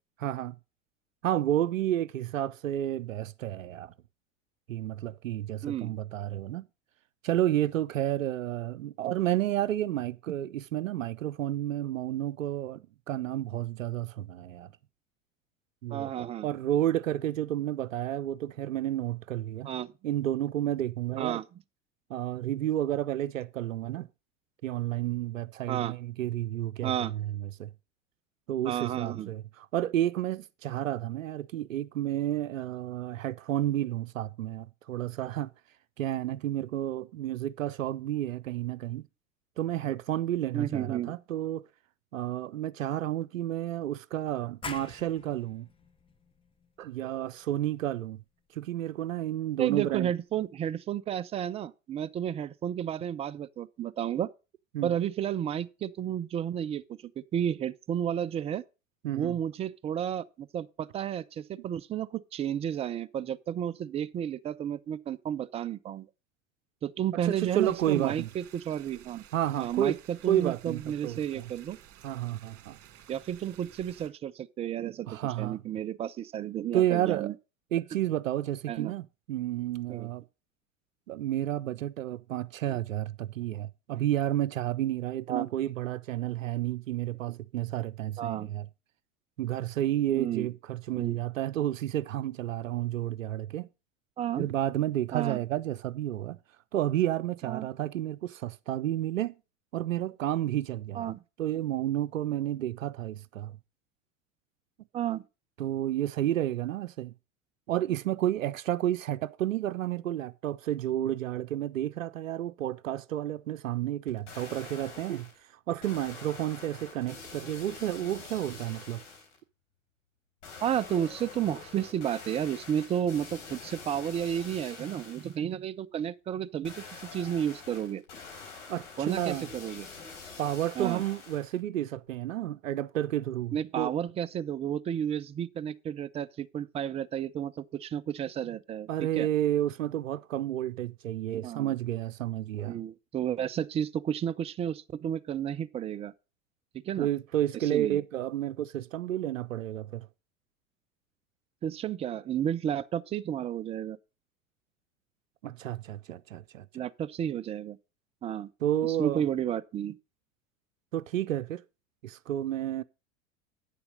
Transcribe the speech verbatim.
हाँ हाँ। हाँ वो भी एक हिसाब से बेस्ट है यार, कि मतलब कि जैसे तुम हम्म। बता रहे हो ना। चलो ये तो खैर अ, और मैंने यार ये माइक इसमें ना माइक्रोफोन में मोनो को का नाम बहुत ज़्यादा सुना है यार। हाँ हाँ वो हाँ और रोड करके जो तुमने बताया है वो तो खैर मैंने नोट कर लिया। हाँ इन दोनों को मैं देखूंगा यार। हाँ रिव्यू वगैरह पहले चेक कर लूंगा ना, कि ऑनलाइन वेबसाइट में हाँ इनके रिव्यू क्या क्या हाँ हैं वैसे। तो उस हाँ हाँ हिसाब हाँ। से। और एक मैं चाह रहा था ना यार कि एक मैं हेडफोन भी लूँ साथ में यार, थोड़ा सा क्या है ना कि मेरे को म्यूज़िक का शौक भी है कहीं ना कहीं। तो मैं हेडफोन भी लेना हम्म चाह हम्म रहा था। हम्म। तो अ, मैं चाह रहा हूँ कि मैं उसका मार्शल का लूँ या सोनी का लूँ, क्योंकि मेरे को ना इन नहीं दोनों देखो, ब्रांड। हेडफोन हेडफोन का ऐसा है ना, मैं तुम्हें हेडफोन के बारे में बाद बता, बताऊंगा। पर हम्म अभी फिलहाल माइक के तुम जो है ना ये पूछो, क्योंकि ये हेडफोन वाला जो है हम्म वो हम्म मुझे थोड़ा मतलब पता है अच्छे से, पर उसमें ना कुछ चेंजेस आए हैं, पर जब तक मैं उसे देख नहीं लेता तो मैं तुम्हें कंफर्म बता नहीं पाऊंगा। तो तुम अच्छा पहले अच्छा, जो है ना चलो इसका कोई बात नहीं। माइक के कुछ और भी, हाँ हाँ हाँ, हाँ कोई माइक का कोई तुम बात नहीं मतलब तब मेरे तो। से ये कर लो। हाँ हाँ हाँ हाँ। या फिर तुम खुद से भी सर्च कर सकते हो यार, ऐसा तो हाँ कुछ है नहीं हाँ। कि मेरे पास ये सारी दुनिया तो का यार ज्ञान एक है चीज़ बताओ, जैसे है कि ना। ना हम्म, अ, मेरा बजट अ, पाँच छः हज़ार तक ही है अभी यार। मैं चाह भी नहीं रहा, इतना हाँ कोई बड़ा चैनल है नहीं कि मेरे पास इतने सारे पैसे हैं हाँ। यार। घर से ही ये हम्म जेब खर्च मिल जाता है, तो उसी से काम चला रहा हूँ जोड़ जाड़ के। हाँ फिर बाद में देखा हाँ जाएगा जैसा भी होगा। तो अभी यार मैं चाह हाँ रहा था कि मेरे को सस्ता भी मिले और मेरा काम भी चल जाए। हाँ तो ये मोनो को मैंने देखा था इसका। हाँ। तो ये सही रहेगा ना वैसे। और इसमें कोई एक्स्ट्रा कोई सेटअप तो नहीं करना मेरे को, लैपटॉप से जोड़ जाड़ के। मैं देख रहा था यार वो पॉडकास्ट वाले अपने सामने एक लैपटॉप रखे रहते हैं और फिर माइक्रोफोन से ऐसे कनेक्ट करके, वो क्या वो क्या होता है मतलब। हाँ तो उससे तो ऑब्वियस सी बात है यार, उसमें तो मतलब खुद से पावर या ये नहीं आएगा ना, वो तो कहीं ना कहीं तुम कनेक्ट करोगे तभी तो किसी चीज में यूज करोगे, वरना अच्छा। कैसे करोगे। पावर तो हाँ। हम वैसे भी दे सकते हैं ना, एडाप्टर के थ्रू। नहीं तो पावर कैसे दोगे, वो तो यूएसबी कनेक्टेड रहता है, थ्री पॉइंट फाइव रहता है, ये तो मतलब कुछ ना कुछ ऐसा रहता है, ठीक है। अरे उसमें तो बहुत कम वोल्टेज चाहिए, हाँ। समझ गया समझ गया। हम्म, तो ऐसा चीज तो कुछ ना कुछ में उसको तुम्हें करना ही पड़ेगा, ठीक है ना। तो तो इसके लिए इसीलिए एक अब मेरे को सिस्टम भी लेना पड़ेगा फिर। सिस्टम क्या, इनबिल्ट लैपटॉप से ही तुम्हारा हो जाएगा, अच्छा अच्छा अच्छा अच्छा अच्छा अच्छा। लैपटॉप से ही हो जाएगा। हाँ, तो इसमें कोई बड़ी बात नहीं है। तो ठीक है फिर, इसको मैं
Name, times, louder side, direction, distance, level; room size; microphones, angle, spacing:
voice 1, 0.2-0.6 1.2-3.9 4.7-6.7 7.2-12.8 13.1-14.7 15.8-19.7 20.0-21.4 22.1-24.1 24.6-27.7 28.5-35.5 36.0-39.1 39.6-41.7 42.1-45.7 46.8-48.2 48.5-50.1 54.7-54.9 59.0-59.3 67.2-68.3 69.3-70.0 70.3-71.5 72.0-72.8 75.1-75.6 76.7-77.3 77.7-80.2 81.1-88.7 89.4-93.7 94.4-96.4 96.7-99.3 99.7-101.1 101.4-103.6 105.6-107.1 107.7-115.3 115.7-119.0 128.7-129.5 130.4-133.9 138.9-142.8 147.0-150.1 155.4-156.8 158.6-159.2 160.9-161.6 162.0-162.8, right 12 dB, 80° right, 0.6 m, -31 dB
voice 2, 5.6-5.9 15.9-16.5 19.6-19.9 21.2-21.4 25.7-25.9 26.8-27.1 28.6-29.3 40.5-41.2 49.6-54.3 54.8-58.6 59.1-66.1 66.8-69.2 69.6-71.8 73.1-75.1 75.4-77.3 78.7-78.9 79.9-80.1 82.7-82.8 85.3-85.4 88.2-88.5 90.1-90.5 90.9-91.2 94.2-94.5 95.1-95.4 97.5-97.7 100.9-101.2 104.9-105.2 120.6-126.8 127.1-128.0 129.0-129.9 130.8-131.0 133.5-139.3 141.4-141.7 142.6-146.1 146.8-147.1 147.7-148.0 151.6-154.0 156.7-157.8 158.2-158.5 159.0-159.9, right 10 dB, 15° right, 0.4 m, -32 dB
sound 1, 44.6-50.0, left 4 dB, 15° left, 0.9 m, -47 dB
sound 2, 67.3-74.1, right 11 dB, 35° right, 2.3 m, -54 dB
sound 3, 114.1-115.4 115.8-119.4 120.4-125.4 126.6-131.6 132.1-132.2, left 4 dB, 70° left, 3.9 m, -46 dB
9.1 x 6.9 x 5.0 m
hypercardioid pair, 85°, 39 cm